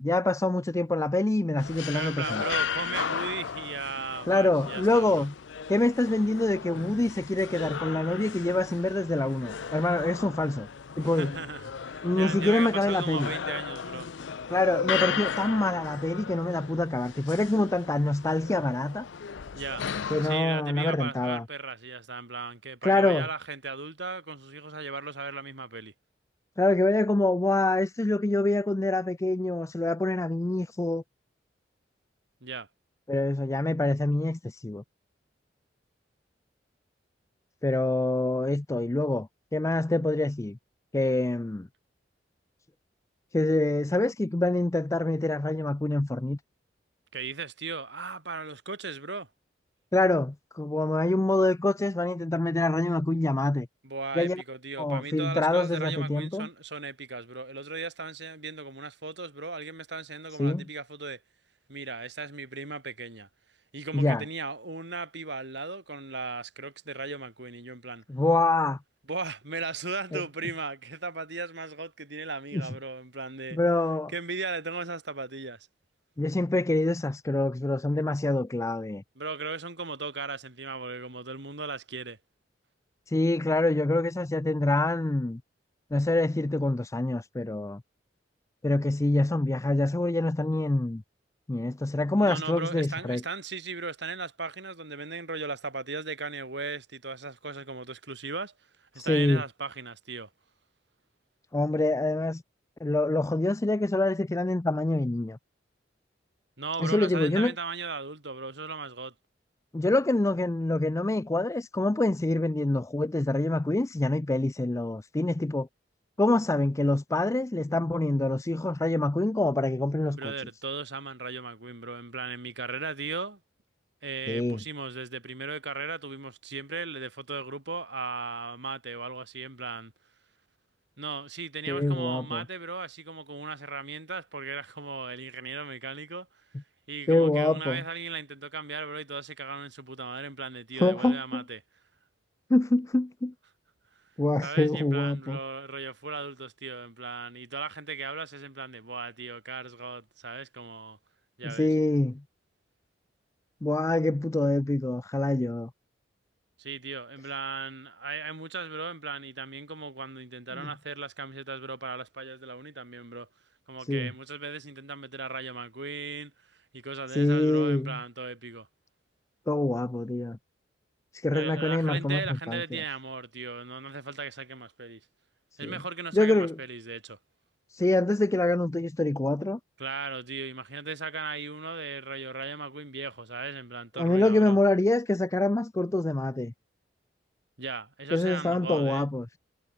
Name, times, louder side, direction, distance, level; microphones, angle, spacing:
voice 1, 0.0-2.4 4.3-5.3 5.7-10.7 11.0-11.3 12.0-13.3 14.5-19.1 20.1-21.4 22.8-23.3 26.6-31.0 33.1-34.8 37.6-40.6 40.9-41.7 43.3-46.4 49.9-53.7 54.1-54.4 54.8-56.5 60.4-60.7 63.9-64.2 68.1-68.8 70.1-70.2 72.5-72.7 73.5-74.1 76.2-79.0 83.1-85.4 85.9-87.8 88.6-91.0 91.5-93.2 98.9-99.4 101.5-102.4 102.8-105.4 106.8-107.5 109.7-115.7 116.2-120.3 124.3-124.6 131.7-132.4 137.1-137.8 140.8-141.4 142.5-143.3 144.2-145.4 151.4-152.2 153.6-155.7 160.5-160.7 163.8-164.1 167.1-168.0 169.5-170.4 171.1-172.8 175.6-175.8 176.1-176.6 177.7-179.6 184.0-186.5 188.1-189.3, left 2 dB, 15° left, 0.4 m, -26 dB
sound 1, 1.6-20.4, left 7 dB, 85° left, 0.5 m, -35 dB
voice 2, 1.9-5.3 11.0-14.1 19.5-19.9 20.2-25.9 32.4-32.7 47.1-49.3 53.8-61.2 61.7-63.3 63.7-68.0 69.1-73.6 74.1-75.7 79.2-82.2 92.2-98.5 98.9-100.3 106.6-109.1 120.1-123.4 124.0-129.9 131.0-136.3 136.9-141.6 144.4-151.0 151.4-151.7 156.6-163.3 163.7-166.3 166.7-168.7 171.3-175.0 175.6-177.2 179.8-184.6 187.6-189.1, right 4 dB, 70° right, 4.6 m, -37 dB
head